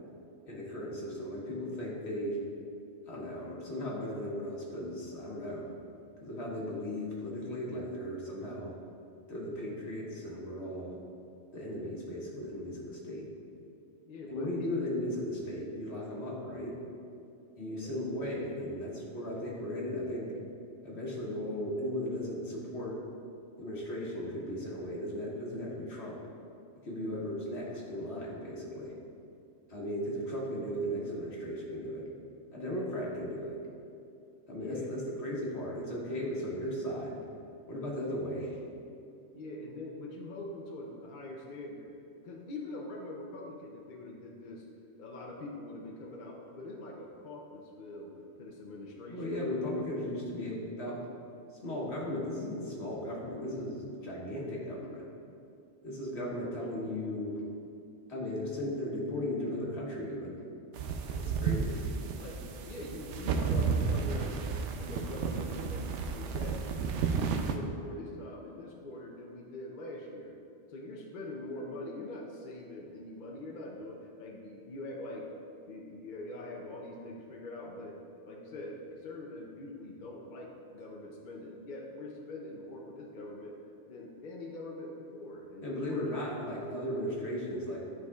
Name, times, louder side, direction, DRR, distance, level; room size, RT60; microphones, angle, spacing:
voice 1, 0.5-2.4 3.1-5.7 6.2-8.7 9.3-11.0 11.5-13.3 14.3-16.7 17.6-20.3 20.8-23.0 23.6-26.2 26.8-29.0 29.7-32.1 32.5-33.5 34.5-37.2 37.7-38.6 49.1-51.0 51.6-55.1 55.8-57.4 58.1-60.4 61.1-61.9 85.6-87.8, left 1 dB, 70° left, -4 dB, 1.6 m, -36 dB
voice 2, 14.1-14.7 17.7-18.0 34.6-34.9 39.3-41.9 42.2-44.6 45.0-48.1 48.4-49.6 62.1-62.4 62.7-64.4 64.7-66.6 67.2-70.4 70.7-75.3 75.7-78.0 78.3-83.6 83.9-86.1, left 2 dB, 50° left, -1 dB, 0.7 m, -43 dB
sound 1, 60.7-67.5, right 5 dB, 85° right, 0.9 m, -32 dB
11.5 x 4.8 x 2.3 m, 2.5 s
omnidirectional pair, 1.2 m